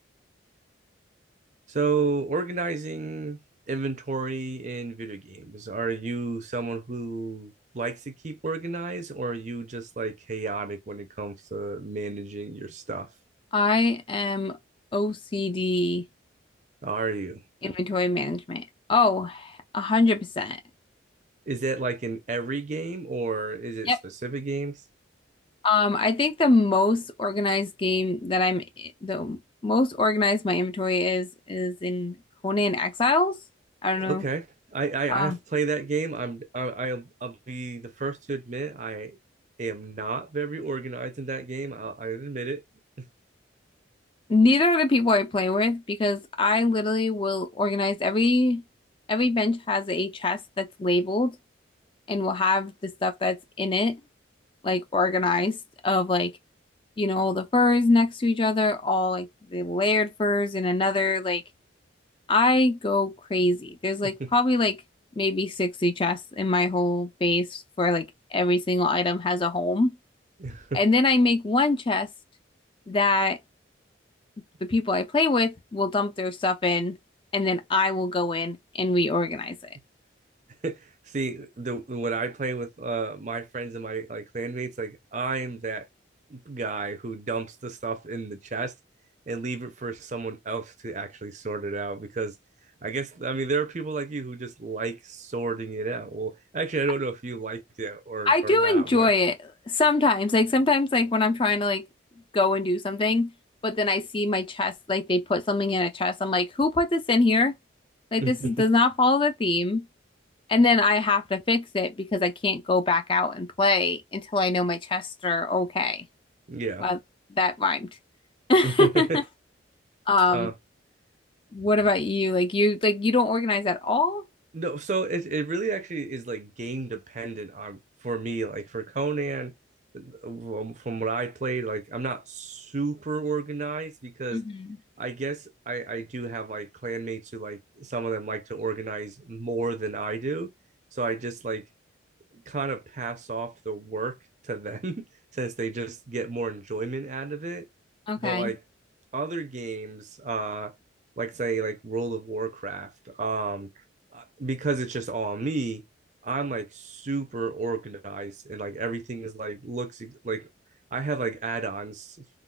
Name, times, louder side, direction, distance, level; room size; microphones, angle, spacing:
voice 1, 1.7-3.4 3.7-13.1 16.8-17.4 21.5-24.8 34.0-39.2 39.6-42.6 43.0-43.1 64.0-64.3 70.4-70.8 80.6-85.9 86.3-88.7 89.3-92.4 92.8-99.1 108.2-108.6 116.5-116.9 118.6-119.2 120.3-120.5 124.5-129.5 129.9-134.4 135.0-140.5 140.9-141.7 142.3-144.2 144.4-145.0 145.3-147.7 148.2-148.6 149.1-150.7 151.2-153.7 154.1-155.8 156.2-160.5 160.9-162.4, right 3 dB, 40° right, 0.6 m, -31 dB
voice 2, 13.5-14.6 14.9-16.0 17.6-18.6 18.9-20.6 23.9-24.0 25.6-29.4 29.6-32.2 32.4-33.4 33.8-34.2 35.1-35.4 44.3-48.6 49.1-51.4 52.1-54.0 54.6-55.6 55.8-56.3 57.0-59.3 59.5-61.4 62.3-64.8 65.2-68.1 68.3-69.9 70.7-72.1 72.9-73.4 74.6-77.0 77.3-79.6 98.3-99.4 99.7-101.9 102.3-103.3 103.6-107.5 108.1-109.8 110.5-116.0 116.8-117.0 117.3-117.9 118.5-119.2 120.1-120.5 121.5-124.2 134.3-134.8 148.1-148.5, left 2 dB, 25° left, 0.4 m, -24 dB
3.8 x 2.4 x 2.2 m
head